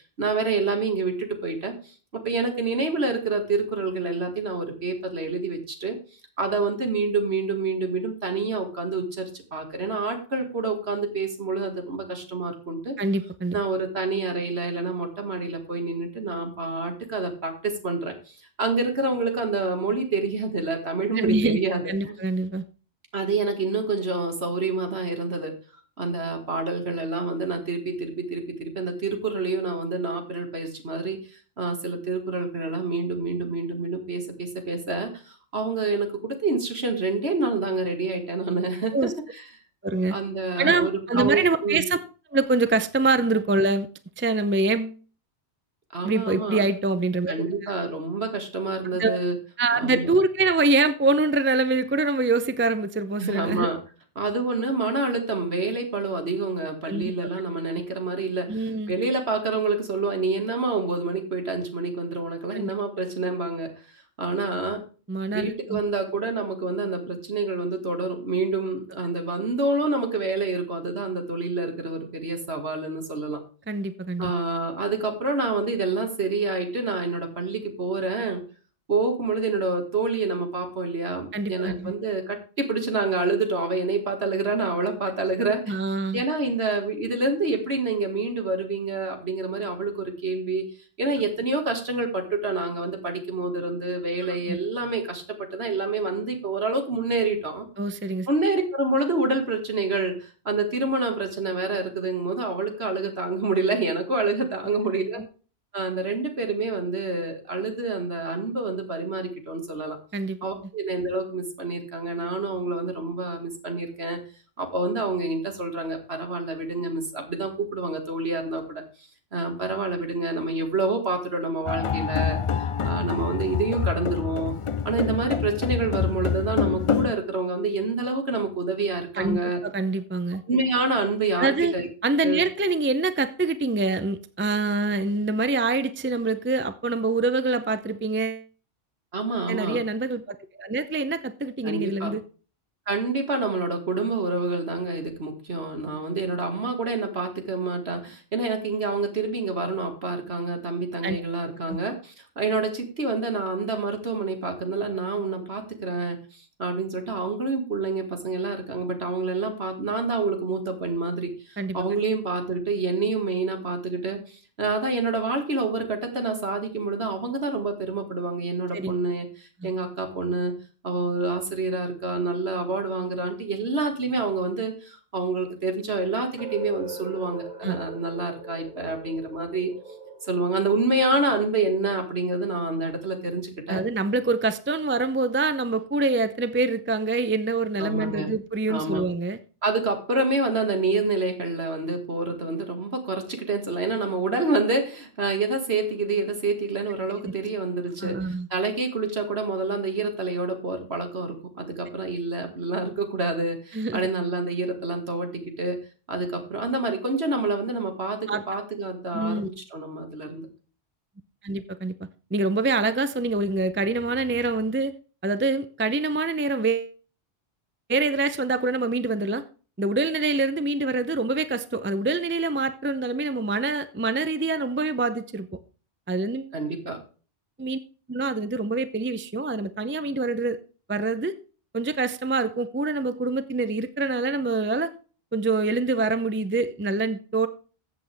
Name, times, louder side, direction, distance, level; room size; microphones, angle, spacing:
voice 1, 0.2-6.0 6.4-13.0 13.5-22.2 23.1-25.5 26.0-39.4 40.1-41.9 45.9-46.6 47.3-49.4 49.7-50.1 53.2-53.8 54.2-63.7 64.2-64.8 65.3-73.4 74.2-78.4 78.9-85.8 86.1-90.6 91.0-97.7 98.3-105.2 105.7-110.0 110.4-114.2 114.6-118.8 119.3-124.5 124.8-129.6 130.5-131.9 132.2-132.4 139.1-139.8 141.6-142.1 142.9-170.5 170.8-179.7 180.3-183.8 187.8-188.3 188.7-189.0 189.6-205.3 205.6-205.8 206.1-210.5 226.5-227.0, right 3 dB, 65° right, 2.3 m, -27 dB
voice 2, 13.0-13.6 21.1-21.6 21.9-22.6 38.9-39.1 39.8-40.2 40.6-42.0 42.3-43.9 44.2-45.0 46.0-47.5 49.0-49.2 49.6-53.7 56.8-57.1 58.5-58.9 62.5-62.7 65.1-65.8 73.7-74.3 81.3-81.9 85.4-86.2 94.5-94.6 97.8-98.3 110.1-110.4 129.1-130.4 131.4-131.7 132.0-138.4 139.5-142.2 151.0-151.2 151.7-151.8 161.6-161.8 168.7-168.9 169.6-169.7 177.6-177.8 183.7-189.4 197.2-197.3 198.0-198.5 203.7-204.0 208.3-208.4 209.1-209.5 211.4-211.9 212.3-214.9 215.2-216.9 217.9-219.4 219.8-225.5 226.1-226.5 227.6-227.8 228.1-230.6 230.9-231.3 231.7-234.9 235.3-237.5, right 3 dB, 15° right, 0.5 m, -25 dB
sound 1, 121.7-127.1, left 7 dB, 50° left, 0.4 m, -26 dB
sound 2, 176.4-182.2, right 5 dB, 45° right, 2.0 m, -41 dB
14.5 x 7.8 x 3.5 m
omnidirectional pair, 1.2 m